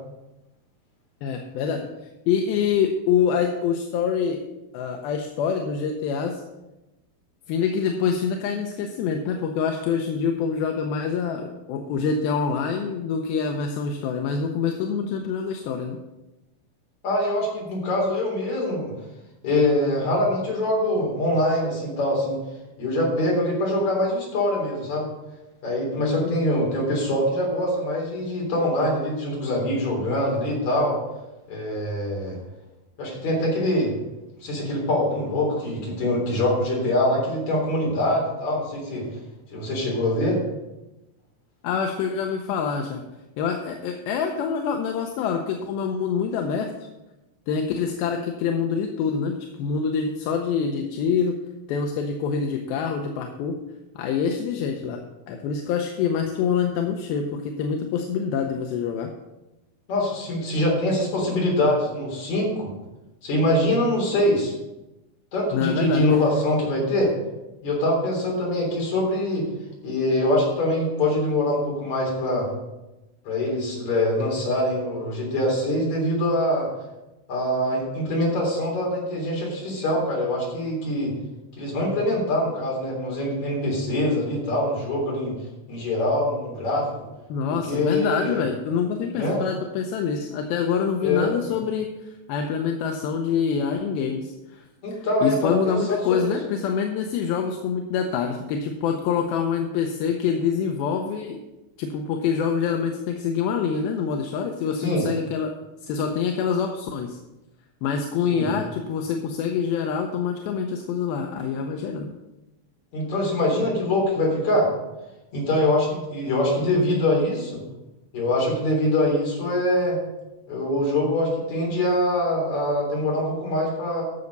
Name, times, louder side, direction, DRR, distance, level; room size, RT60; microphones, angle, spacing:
voice 1, 1.2-1.9 2.3-4.4 4.7-6.4 7.5-16.0 26.0-26.3 41.6-43.0 43.4-46.9 47.5-51.4 51.7-53.6 54.0-59.1 65.5-66.0 87.3-94.6 94.9-101.4 101.8-105.5 105.8-107.2 107.8-112.1 116.7-116.8, left 6 dB, 80° left, 3 dB, 2.6 m, -26 dB
voice 2, 17.0-18.9 19.4-22.4 22.8-25.1 25.6-31.0 31.5-32.4 33.0-33.9 34.4-39.1 39.5-40.4 59.9-62.7 63.2-64.5 65.3-67.1 67.6-69.5 69.8-72.5 73.2-76.7 77.3-81.1 81.6-85.3 85.7-86.9 87.5-88.4 89.1-89.4 91.0-91.4 94.8-96.3 104.8-105.0 108.3-108.5 112.9-114.7 115.3-117.6 118.1-120.0 120.5-124.0, left 1 dB, 50° left, -2 dB, 4.6 m, -24 dB
12.0 x 7.0 x 5.3 m, 1.0 s
omnidirectional pair, 4.3 m